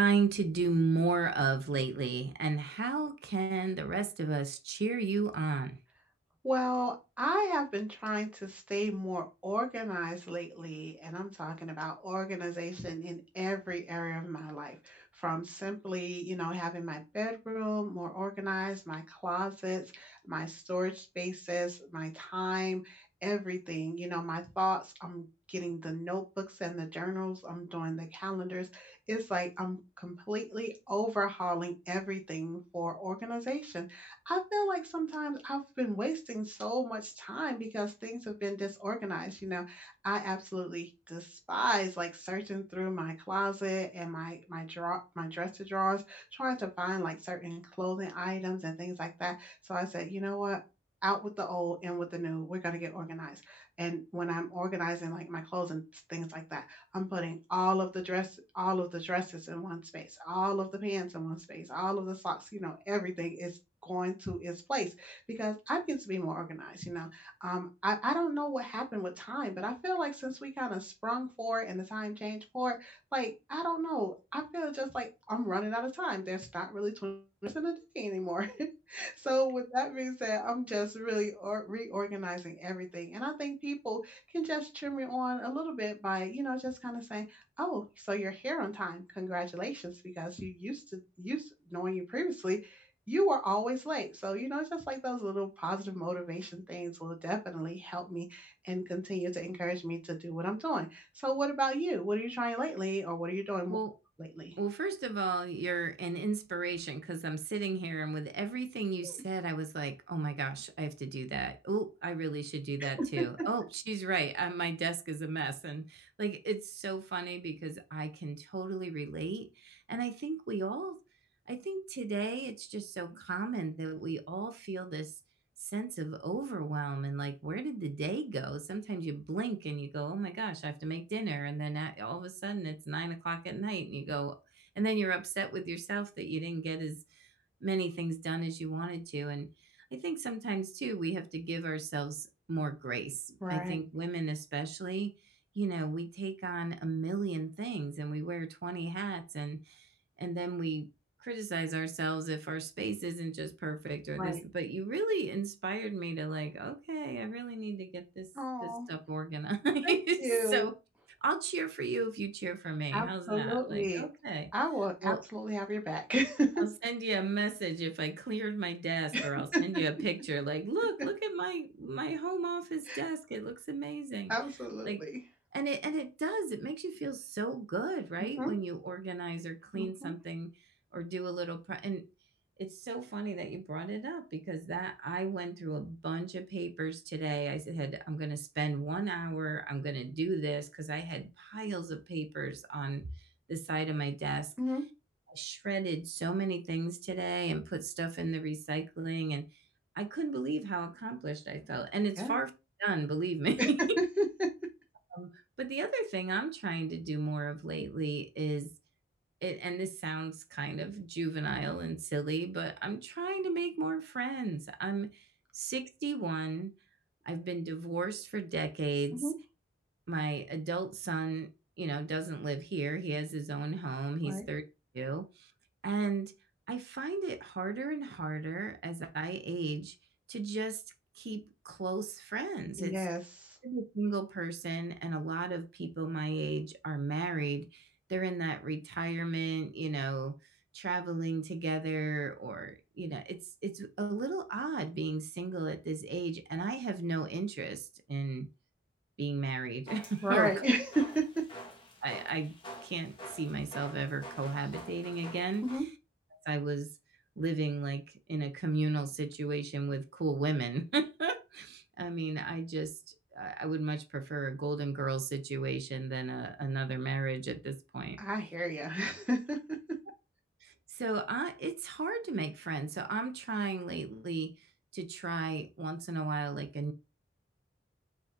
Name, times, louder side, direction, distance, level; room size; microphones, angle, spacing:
voice 1, 0.0-5.8 103.7-103.9 104.6-121.0 121.5-125.1 125.7-137.3 137.6-139.5 139.9-143.2 143.5-145.1 145.6-149.9 150.2-150.9 151.2-158.3 158.6-160.7 161.2-164.5 165.0-165.2 166.6-174.3 174.8-175.0 175.5-180.5 180.9-182.0 182.6-193.0 193.5-194.5 195.3-199.4 199.9-202.5 202.8-203.8 205.1-205.3 205.6-208.7 209.4-215.2 215.5-216.7 217.3-219.2 220.1-221.5 221.8-224.6 224.9-225.5 225.8-226.3 226.7-229.9 230.3-230.8 231.2-233.0 233.6-240.3 240.7-248.5 249.2-250.6 252.0-252.5 252.8-255.9 256.5-256.9 257.4-258.0 258.3-262.9 263.3-268.2 270.6-274.5 274.9-276.9, right 4 dB, 60° right, 0.5 m, -35 dB
voice 2, 6.4-50.6 51.0-103.8 104.2-104.6 109.0-109.2 112.8-113.2 143.4-143.8 154.2-154.4 158.3-158.9 159.8-159.9 160.2-160.7 162.9-164.0 164.5-166.6 169.1-169.6 172.9-173.0 174.3-175.2 178.2-178.5 179.7-180.1 194.6-194.8 202.2-202.4 203.6-203.7 204.0-204.5 219.1-219.3 224.2-224.4 232.8-233.6 250.2-251.4 255.6-255.9 268.2-269.6, right 1 dB, 10° right, 0.8 m, -35 dB
sound 1, 249.9-255.8, equal, 25° left, 0.9 m, -48 dB
4.9 x 3.7 x 2.5 m
head